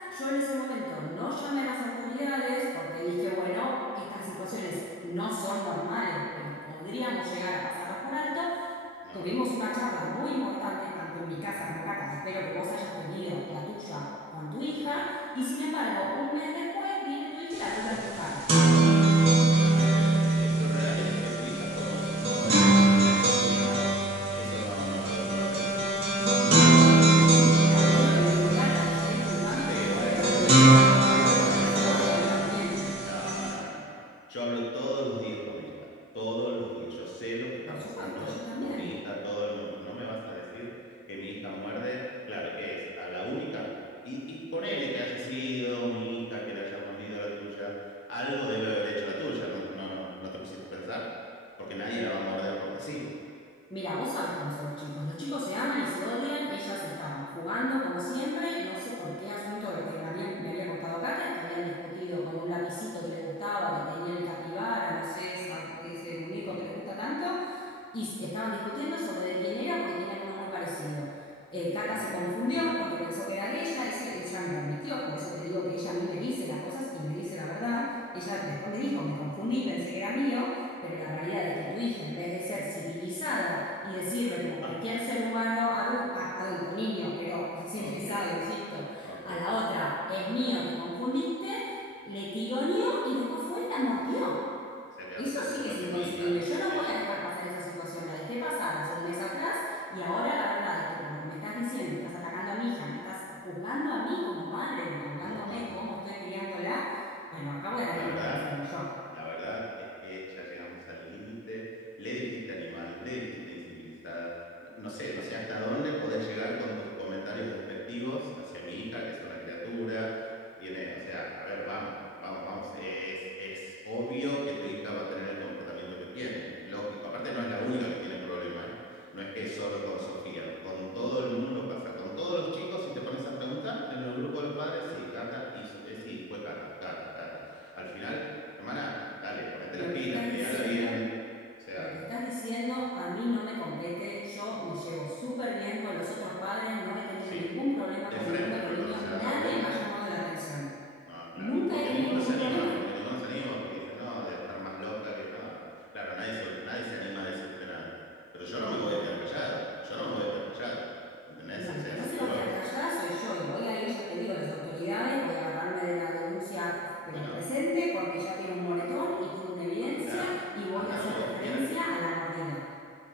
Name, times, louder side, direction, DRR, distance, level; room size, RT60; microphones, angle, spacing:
voice 1, 0.1-8.7 9.1-18.4 27.1-27.2 27.7-32.9 37.7-38.9 53.7-71.2 71.5-91.8 92.1-94.4 95.2-108.9 139.7-140.9 141.8-150.7 151.3-152.8 158.8-159.1 161.6-172.6, left 1 dB, 25° left, -7 dB, 0.5 m, -33 dB
voice 2, 9.0-9.4 13.5-13.6 14.7-14.9 18.6-23.9 24.4-25.9 26.6-28.7 29.7-32.4 33.0-33.9 34.3-35.7 36.1-38.3 38.6-40.7 41.1-43.7 44.0-47.7 48.1-51.1 51.6-53.0 66.5-66.6 71.9-72.1 72.5-72.8 84.6-84.7 87.8-88.2 89.0-89.9 95.0-96.3 96.7-96.8 100.0-100.1 105.2-105.8 107.9-108.4 109.1-111.7 112.0-114.3 114.8-120.3 120.6-121.9 122.2-138.3 138.6-139.0 139.2-141.1 141.7-142.0 147.2-147.5 148.1-149.8 151.1-157.9 158.3-160.8 161.3-162.5 167.1-167.4 168.8-169.0 169.8-170.4 170.7-171.6, equal, 65° left, -4 dB, 0.7 m, -35 dB
sound 1, 17.6-17.7 18.0-33.5, right 2 dB, 30° right, 0.7 m, -22 dB
4.5 x 2.8 x 3.4 m, 2.3 s
head